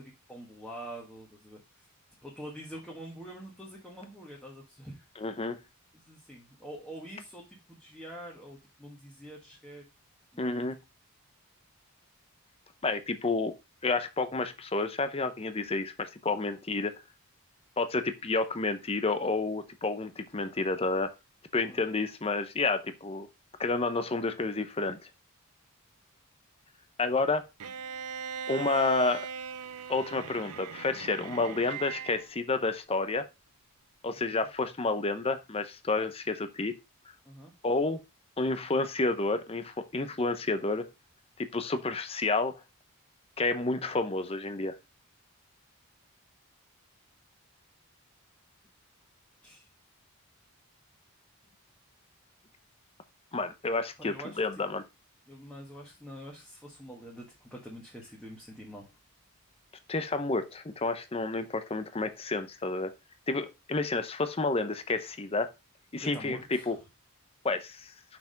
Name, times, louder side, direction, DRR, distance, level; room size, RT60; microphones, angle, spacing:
voice 1, 0.0-1.9 2.2-5.1 5.9-9.8 10.3-10.7 21.6-21.8 34.3-34.5 37.2-37.5 49.4-49.7 54.0-54.4 55.3-58.9 66.0-66.8, equal, 5° left, -3 dB, 1.5 m, -45 dB
voice 2, 5.2-5.6 10.4-10.8 12.8-13.5 13.8-16.9 17.8-21.1 21.5-23.3 23.6-25.0 27.0-27.4 28.5-29.3 29.9-33.2 34.0-36.7 37.6-38.0 38.4-40.9 41.4-42.6 43.4-44.8 53.3-54.8 59.9-62.9 63.3-65.5 65.9-66.4 66.7-66.8 67.4-67.9, left 3 dB, 25° left, 10 dB, 0.7 m, -30 dB
Bowed string instrument, 27.6-32.3, right 6 dB, 80° right, 0.7 m, -39 dB
5.9 x 4.9 x 5.0 m, 0.26 s
head